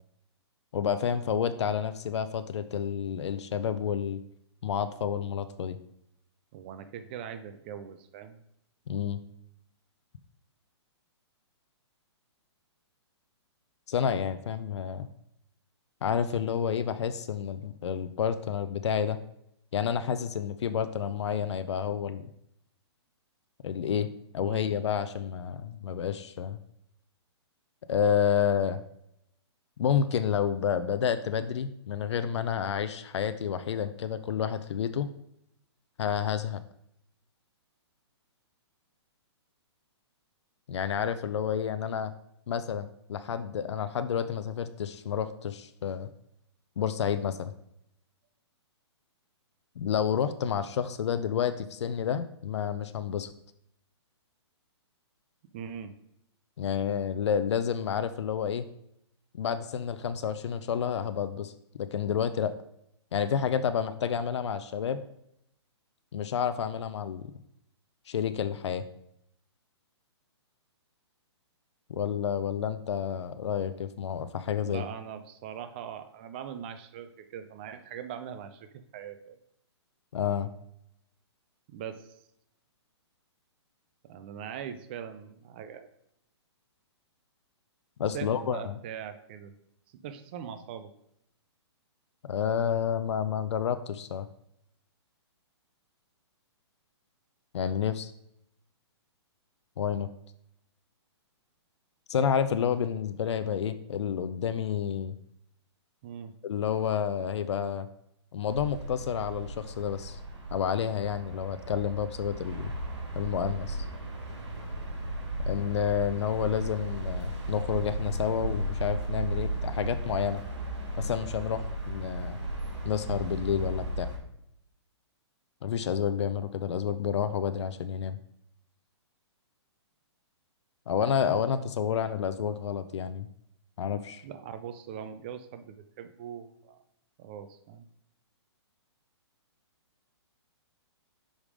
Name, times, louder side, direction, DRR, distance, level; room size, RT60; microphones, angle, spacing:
voice 1, 0.7-4.2 4.6-5.8 8.9-9.2 13.9-15.1 16.0-19.2 19.7-22.3 23.6-24.1 24.3-26.6 27.9-28.8 29.8-35.1 36.0-36.6 40.7-42.1 42.5-46.1 46.8-47.5 49.8-53.3 56.6-58.6 59.3-62.5 63.1-65.0 66.1-67.3 68.1-68.8 71.9-74.8 80.1-80.5 88.0-88.8 92.2-94.3 97.5-98.1 99.8-100.1 102.1-105.2 106.4-107.9 108.3-110.2 110.5-112.7 113.1-113.9 115.5-120.4 121.0-122.4 122.8-124.1 125.6-128.2 130.9-133.3 133.8-134.3, left 8 dB, 75° left, 11 dB, 0.5 m, -29 dB
voice 2, 6.5-8.4 24.4-24.7 55.5-55.9 74.6-79.4 81.7-82.2 84.0-85.9 88.1-89.5 90.0-90.9 106.0-106.3 134.2-136.8 137.2-137.9, right 8 dB, 20° right, 10 dB, 0.3 m, -41 dB
sound 1, 108.5-124.2, right 1 dB, 75° right, 2.9 m, -35 dB
5.1 x 5.0 x 5.1 m, 0.78 s
hypercardioid pair, 160°, 15 cm